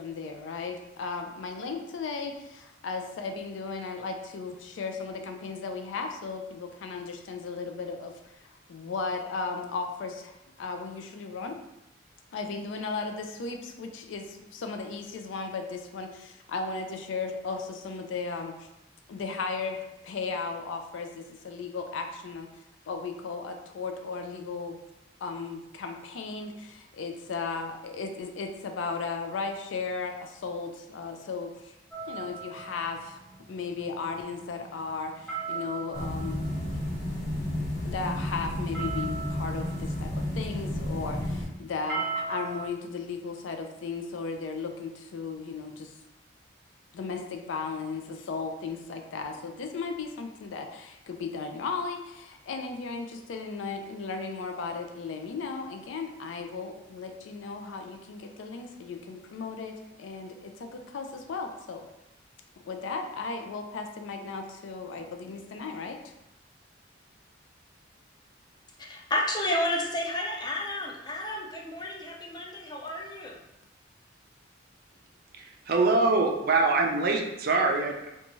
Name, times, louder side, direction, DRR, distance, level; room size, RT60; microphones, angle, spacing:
voice 1, 0.0-11.6 12.3-18.7 19.1-22.5 22.9-24.8 25.2-31.7 32.1-33.2 33.5-36.5 37.8-45.9 46.9-61.9 62.6-66.1, left 4 dB, 90° left, 5 dB, 0.4 m, -36 dB
sound 1, 31.9-42.7, right 5 dB, 5° left, 0.9 m, -40 dB
sound 2, 35.9-41.5, left 1 dB, 65° left, 1.3 m, -32 dB
voice 2, 68.8-73.4, left 1 dB, 20° left, 0 dB, 0.4 m, -31 dB
voice 3, 75.4-78.1, right 3 dB, 50° right, 2 dB, 0.4 m, -24 dB
2.6 x 2.2 x 2.9 m, 0.90 s
head